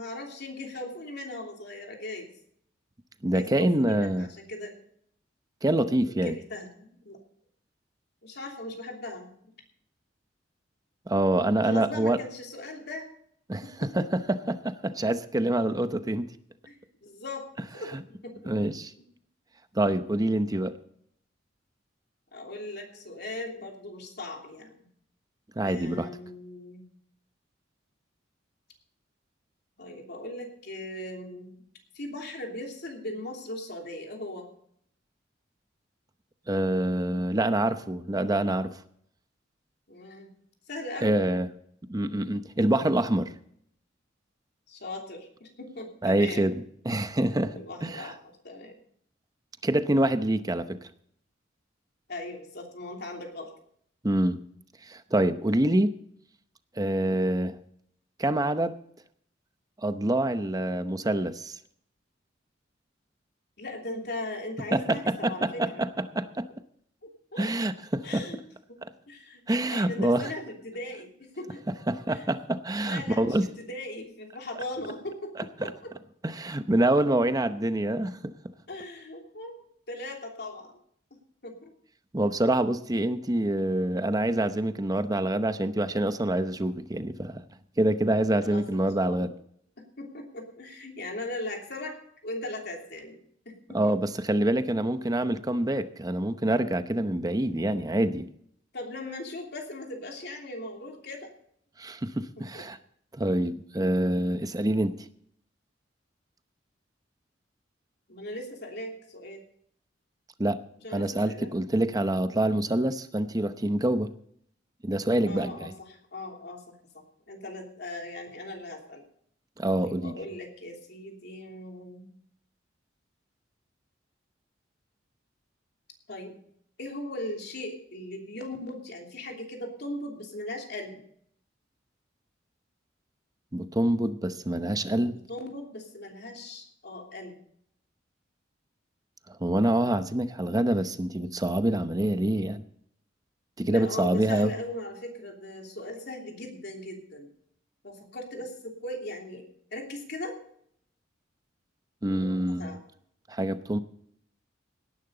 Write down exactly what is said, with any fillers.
ما اعرفش، يمكن يخوفوني منها وانا صغيره، جايز ده كائن بيخوفوني منها عشان كده كائن لطيف يعني. كرهتها. لا، مش عارفه، مش بحبها. اه انا خلاص انا بقى، ما هو كانش السؤال ده. مش عايز تتكلمي على القطط انت؟ بالظبط. ماشي. طيب قولي لي انت بقى. اقول لك سؤال برضو مش صعب يعني. عادي براحتك. أم... طيب اقول لك، أم... في بحر بيفصل بين مصر والسعوديه، ايه هو؟ أه لا انا عارفه، لا ده انا عارفه. مم. سهل قوي. أه م -م -م. البحر الاحمر. شاطر. اي تمام. خدمة. البحر الاحمر، تمام. كده اتنين واحد ليك على فكرة. ايوه بالظبط، ما هو انت عندك غلطه. امم طيب قولي لي، أه كم عدد اضلاع المثلث؟ لا، ده انت انت عايز تكسب على فكره. ده انت في ما سنه في ابتدائي. لا ما لا، مش في بص، ابتدائي، في في حضانه. من اول ما وعينا على الدنيا. ثلاثه طبعا. ما هو بصراحة بصي انت، انا عايز اعزمك النهارده على الغدا عشان انت وحشاني اصلا وعايز اشوفك يعني، فكده كده عايز اعزمك خلاص النهارده ماشي. على الغدا. يعني انا اللي هكسبك وانت اللي هتعزمني. اه بس خلي بالك انا ممكن اعمل كومباك، انا ممكن ارجع كده من بعيد يعني عادي. طب لما نشوف بس، ما تبقاش يعني مغرور كده. طيب آه اسأليني انت. ما انا لسه سألاك سؤال. لا مش انا انا لسه سألتك سألاك. قلت لك على اطلاع المثلث فانت رحتي مجاوبة. ده سؤالك بقى اه اه الجاي. صح، اه اه صح صح، انت اللي آه يعني انا اللي هسألك. اه طيب قولي لي. اقول لك يا سيدي. طيب، ايه هو الشيء اللي بينبض؟ يعني في حاجة كده بتنبض بس ملهاش قلب. بتنبض بس ملهاش قلب؟ بتنبض بس ملهاش اه قلب. هو انا اه هعزمك على الغدا بس انت بتصعبي العملية ليه يعني؟ انت كده لا هو ده بتصعبيها سهل قوي. قوي على فكرة، ده سؤال سهل جدا جدا. لو فكرت بس كويس يعني، ركز كده امم وهتعرف. حاجة بتنبض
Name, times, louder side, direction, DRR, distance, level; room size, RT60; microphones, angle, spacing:
voice 1, 0.0-2.3 3.3-4.8 6.0-7.2 8.2-9.5 11.6-13.1 13.6-14.1 16.6-17.5 17.7-18.0 18.2-18.5 19.0-19.1 22.3-24.9 25.6-26.9 29.8-31.6 31.9-34.5 39.9-40.3 40.7-41.2 44.7-46.6 47.5-48.7 52.1-53.5 63.6-65.8 67.3-67.5 68.0-68.4 68.7-68.8 69.1-69.4 69.7-71.6 72.1-72.3 72.8-75.7 78.7-80.7 81.1-81.6 88.4-89.3 89.8-92.0 92.2-93.2 93.4-93.9 98.7-101.3 102.5-102.6 108.1-109.4 110.8-111.5 115.3-119.0 119.8-122.1 126.1-126.4 126.8-131.0 135.3-137.4 143.7-147.3 147.8-150.4 152.1-152.8, left 1 dB, 60° left, 1 dB, 3.0 m, -39 dB
voice 2, 3.2-4.3 5.6-6.4 11.1-12.2 13.5-16.3 18.5-18.9 19.7-20.7 25.6-26.1 36.5-38.7 41.0-41.5 41.9-43.3 46.0-48.1 49.6-50.8 54.0-54.4 54.9-55.9 56.8-57.6 58.2-58.7 59.8-61.5 64.7-66.5 67.4-68.2 69.5-70.3 71.9-73.5 75.6-75.7 76.2-78.3 82.1-87.4 87.8-89.3 93.7-98.3 101.8-102.8 103.1-105.0 110.4-110.6 110.9-114.1 114.8-115.7 119.6-120.1 133.5-135.2 139.4-142.6 143.6-144.5 152.0-152.8 153.3-153.8, right 1 dB, 20° right, 11 dB, 0.8 m, -26 dB
18.0 x 10.5 x 4.0 m, 0.67 s
head